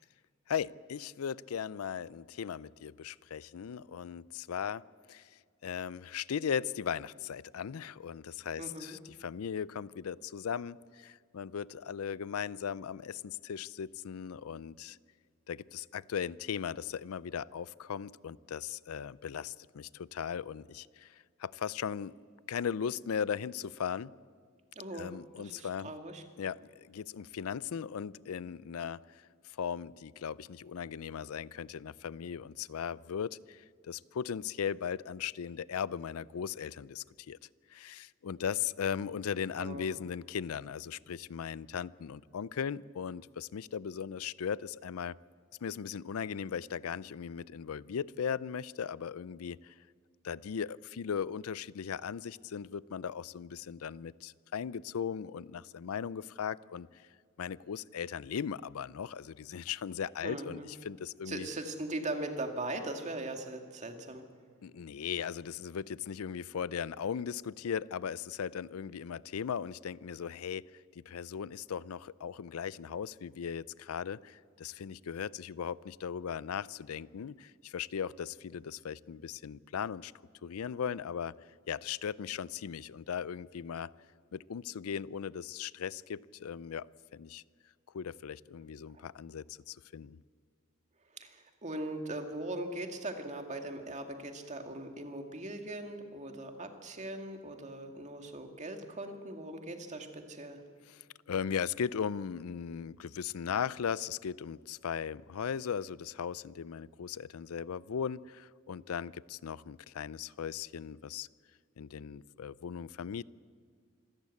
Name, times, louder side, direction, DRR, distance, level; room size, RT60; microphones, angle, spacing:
voice 1, 0.5-15.0 15.5-22.1 22.5-24.2 24.9-25.9 26.4-29.2 29.6-37.4 37.7-45.2 45.6-49.7 50.2-56.9 57.4-61.5 64.6-70.6 71.1-80.1 80.4-81.3 81.7-83.9 84.3-87.4 87.9-90.2 100.9-111.3 111.8-113.2, left 7 dB, 80° left, 20 dB, 0.4 m, -38 dB
voice 2, 8.6-9.0 24.8-26.2 39.6-39.9 60.2-60.7 61.3-64.2 91.1-100.6, right 1 dB, 35° right, 5 dB, 2.1 m, -40 dB
26.5 x 13.5 x 8.4 m, 2.1 s
head